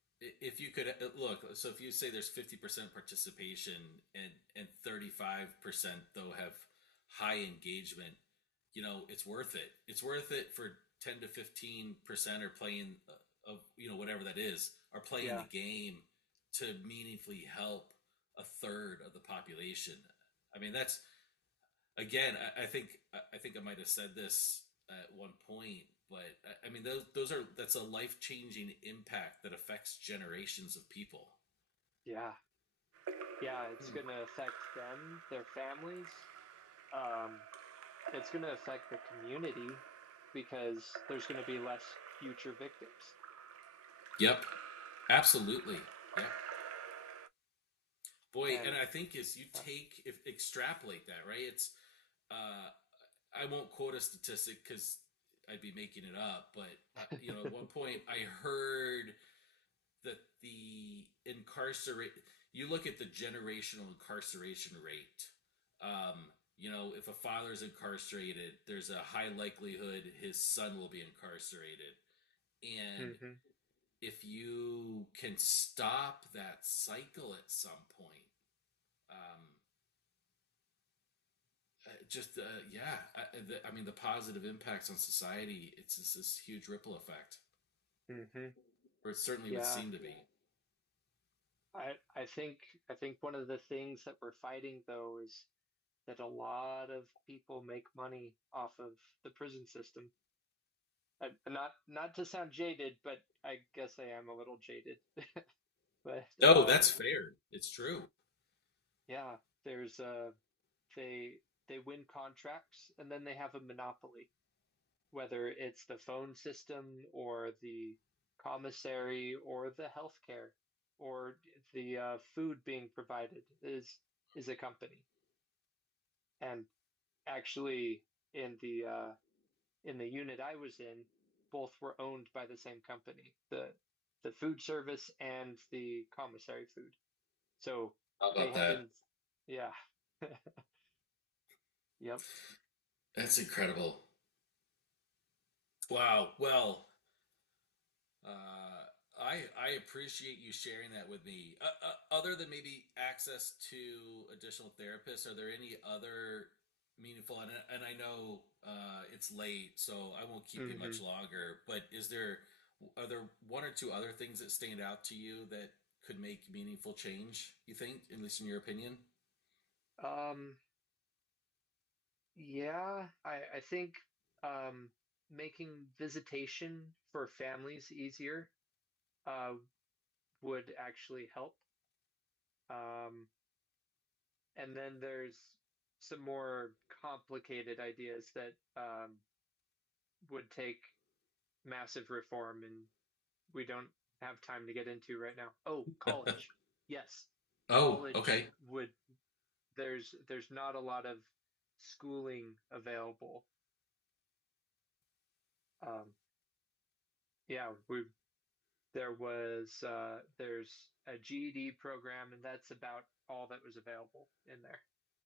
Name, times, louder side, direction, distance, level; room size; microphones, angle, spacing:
voice 1, 0.2-6.6 7.1-8.2 8.7-16.0 16.5-17.9 18.3-20.0 20.5-21.2 22.0-31.3 33.8-34.0 44.2-44.6 45.1-46.4 48.3-52.0 52.3-52.8 53.3-55.0 55.5-59.3 60.0-65.3 65.8-72.0 72.6-73.2 74.0-78.2 79.1-79.6 81.8-87.4 89.0-90.2 106.4-108.1 138.2-138.8 142.2-142.5 143.1-144.1 145.9-146.9 148.2-156.5 157.0-165.7 166.0-169.1 196.1-196.4 197.7-198.5, left 5 dB, 45° left, 0.7 m, -40 dB
voice 2, 32.1-32.4 33.4-36.3 36.9-37.4 38.1-39.8 40.3-43.1 48.5-48.7 49.5-49.7 57.0-57.5 73.0-73.4 88.1-88.5 89.5-89.9 91.7-95.4 96.1-100.1 101.2-105.4 106.0-106.8 109.1-110.3 110.9-111.4 111.7-114.2 115.1-117.9 118.4-120.5 121.0-124.0 124.3-125.0 126.4-126.6 127.3-128.0 128.3-129.2 129.8-131.0 131.5-133.8 134.2-136.9 137.6-137.9 138.4-138.8 139.5-139.9 140.2-140.4 142.0-142.2 160.6-161.0 170.0-170.6 172.4-174.0 174.4-174.9 175.3-178.5 179.2-179.6 180.4-181.5 182.7-183.3 184.6-185.5 186.0-189.2 190.3-190.9 191.6-192.8 193.5-193.9 194.2-196.5 196.9-197.3 197.8-198.3 198.7-198.9 199.8-201.2 201.8-203.4 205.8-206.1 207.5-208.1 208.9-214.8, equal, ahead, 0.3 m, -46 dB
Splash splatter / Drip / Trickle dribble, 32.9-47.3, right 7 dB, 70° right, 0.4 m, -49 dB
3.2 x 2.4 x 2.7 m
head